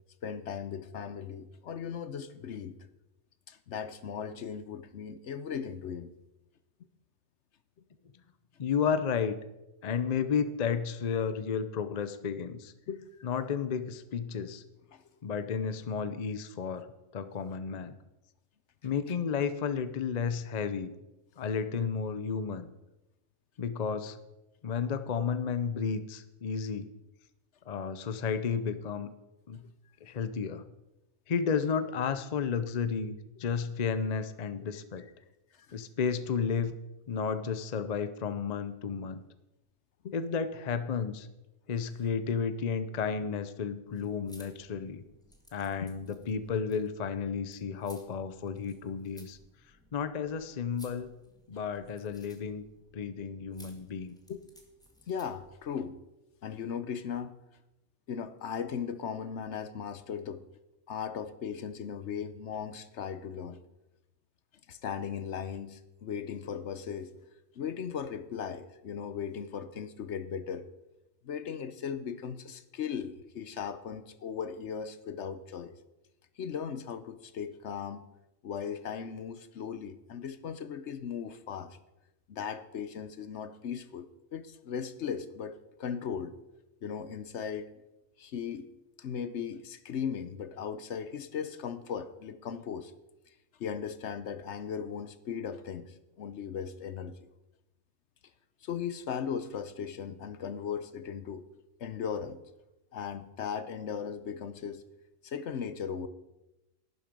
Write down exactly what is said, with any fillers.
spend time with family, or you know, just breathe. That small change would mean everything to him. You are right, and maybe that's where real progress begins. Not in big speeches, but in a small ease for the common man. Making life a little less heavy, a little more human. Because when the common man breathes easy, uh, society become healthier. He does not ask for luxury, just fairness and respect. Space to live, not just survive from month to month. If that happens, his creativity and kindness will bloom naturally, and the people will finally see how powerful he truly is, not as a symbol, but as a living, breathing human being. Yeah, true. And you know, Krishna, you know, I think the common man has mastered the art of patience in a way monks try to learn. Standing in lines, waiting for buses, waiting for replies, you know, waiting for things to get better. Waiting itself becomes a skill he sharpens over years without choice. He learns how to stay calm while time moves slowly and responsibilities move fast. That patience is not peaceful, it's restless but controlled. You know, inside he may be screaming, but outside he stays comfort, like composed. He understands that anger won't speed up things, only waste energy. So he swallows frustration and converts it into endurance, and that endurance becomes his second nature over.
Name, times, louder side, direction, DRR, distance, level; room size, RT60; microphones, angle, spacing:
voice 1, 0.2-2.8 3.5-6.1 12.9-13.3 14.9-15.0 33.4-33.5 35.5-35.8 40.0-40.2 42.3-42.4 45.8-45.9 54.3-54.4 55.1-56.0 56.4-57.3 58.1-60.4 60.9-63.6 64.7-67.1 67.5-70.6 71.2-75.7 76.4-78.0 78.4-81.8 82.3-86.3 86.8-87.7 88.2-88.7 89.0-92.9 93.3-93.4 93.6-97.3 98.6-101.4 101.8-102.4 102.9-104.8 105.2-106.1, left 7 dB, 60° left, 12 dB, 0.9 m, -37 dB
voice 2, 8.6-9.4 9.8-12.7 13.2-14.6 15.2-18.0 18.8-20.9 21.4-22.7 23.6-24.2 24.6-26.9 27.7-29.1 29.5-29.7 30.0-30.6 31.3-33.1 33.4-35.0 35.7-36.7 37.1-39.2 40.1-41.3 41.7-45.0 45.5-49.4 49.9-51.1 51.5-52.6 52.9-54.2, left 6 dB, 45° left, 12 dB, 0.6 m, -32 dB
sound 1, 43.9-55.5, equal, 5° left, 1.7 m, -60 dB
11.5 x 11.0 x 5.2 m, 0.96 s
omnidirectional pair, 1.5 m